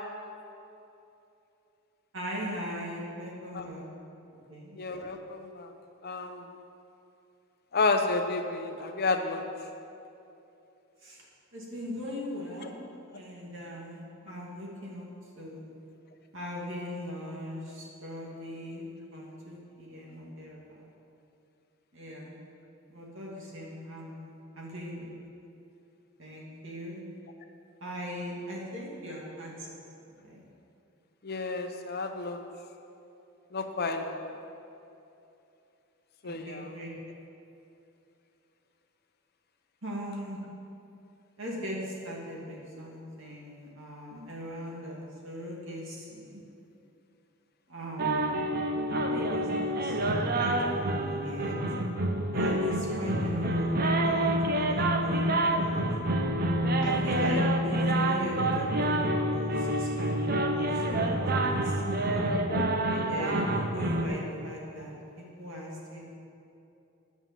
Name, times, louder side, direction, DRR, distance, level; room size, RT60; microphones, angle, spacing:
voice 1, 2.1-3.8 4.5-4.8 11.0-11.2 11.5-12.7 13.1-14.0 14.3-15.1 15.4-15.6 16.3-18.8 19.1-20.8 21.9-22.4 22.9-25.1 26.2-27.0 27.8-30.4 36.2-36.9 39.8-40.4 41.4-46.4 47.7-48.4 49.1-50.0 50.3-51.6 52.3-55.8 56.8-62.2 62.9-66.2, equal, 65° right, -4 dB, 2.5 m, -39 dB
voice 2, 4.8-5.7 6.0-6.5 7.7-9.5 31.2-32.5 33.5-34.3 36.2-36.7 62.2-62.6, left 3 dB, 50° left, 5 dB, 0.9 m, -31 dB
sound 1, 48.0-64.0, right 1 dB, 45° right, 0.8 m, -27 dB
10.5 x 7.2 x 7.2 m, 2.8 s
head